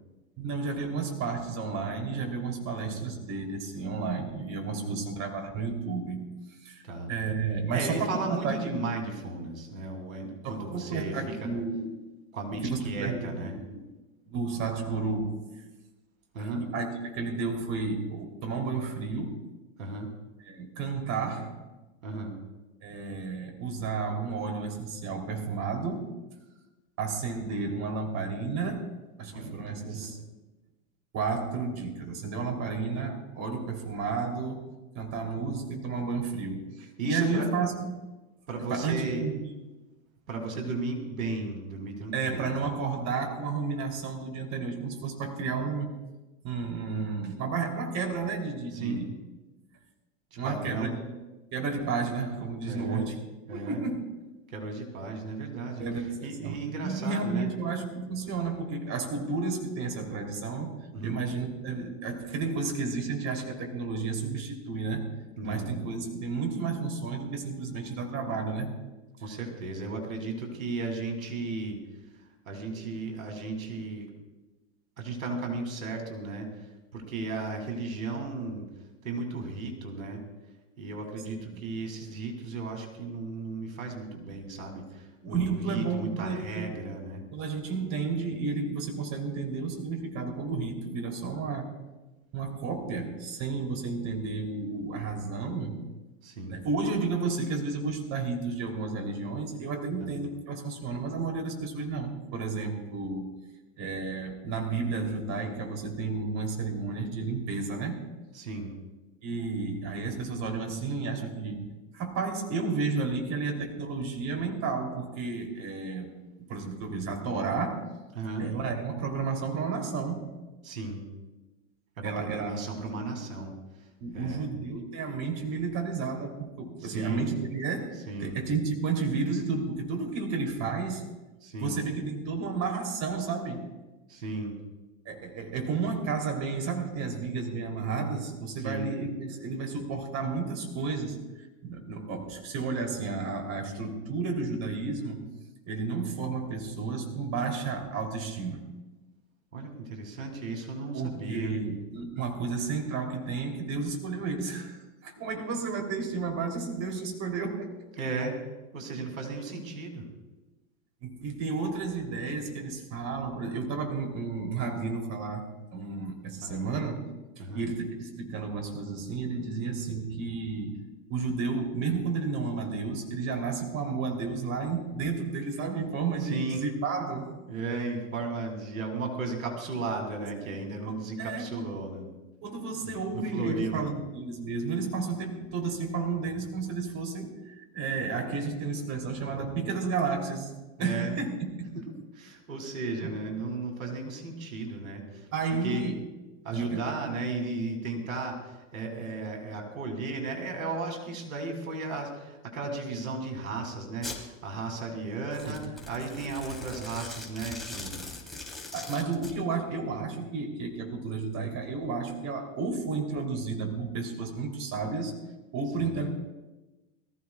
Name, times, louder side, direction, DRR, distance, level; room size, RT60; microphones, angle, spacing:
voice 1, 0.4-6.2 6.6-6.8 7.1-8.8 10.4-11.9 12.5-13.8 14.2-15.4 16.5-19.4 20.5-21.6 22.8-26.1 27.0-28.9 29.2-30.2 31.1-34.6 34.9-37.8 38.7-39.4 42.1-45.9 46.4-49.1 50.4-51.1 51.5-53.1 53.5-54.1 55.8-60.8 61.0-65.1 65.4-68.7 81.3-81.4 85.2-86.8 87.3-91.7 92.3-95.8 96.5-103.3 103.8-108.0 109.2-111.7 111.9-116.1 116.4-117.9 118.4-120.4 122.0-122.5 122.8-123.3 124.0-131.0 131.6-133.7 135.0-141.2 141.6-145.2 145.7-148.6 150.9-157.8 161.0-167.0 167.4-170.8 171.1-177.4 180.1-180.3 180.8-181.7 182.4-190.5 190.8-191.3 191.7-191.8 193.0-193.1 195.3-196.0 196.5-196.9 205.5-205.6 208.7-215.2 215.5-216.1, right 4 dB, 40° right, 2 dB, 3.4 m, -32 dB
voice 2, 7.7-11.5 12.3-13.5 16.3-16.6 19.8-20.1 22.0-22.4 29.3-30.1 37.0-37.5 38.5-39.2 40.3-42.5 48.7-49.0 50.4-50.9 52.7-53.0 53.5-53.8 54.5-55.9 56.2-57.5 60.9-61.2 65.4-65.9 69.2-71.8 72.5-74.1 75.0-78.6 79.0-80.2 80.8-87.2 96.2-96.6 100.0-100.1 108.3-108.7 118.1-118.5 120.6-121.0 122.0-123.5 124.1-124.5 126.8-127.3 128.1-128.4 131.4-131.8 134.1-134.5 138.6-138.9 149.5-151.6 158.0-158.4 158.7-160.1 166.4-166.7 167.4-167.7 176.2-176.6 177.5-182.0 182.8-183.9 190.8-191.1 192.1-195.3 195.6-195.8 196.4-208.0 215.8-216.0, right 3 dB, 90° right, 2 dB, 3.2 m, -35 dB
Domestic sounds home sounds, 204.0-204.2 205.2-209.3, left 2 dB, ahead, 3.6 m, -41 dB
24.0 x 15.0 x 2.4 m, 1.1 s
hypercardioid pair, 110°, 40 cm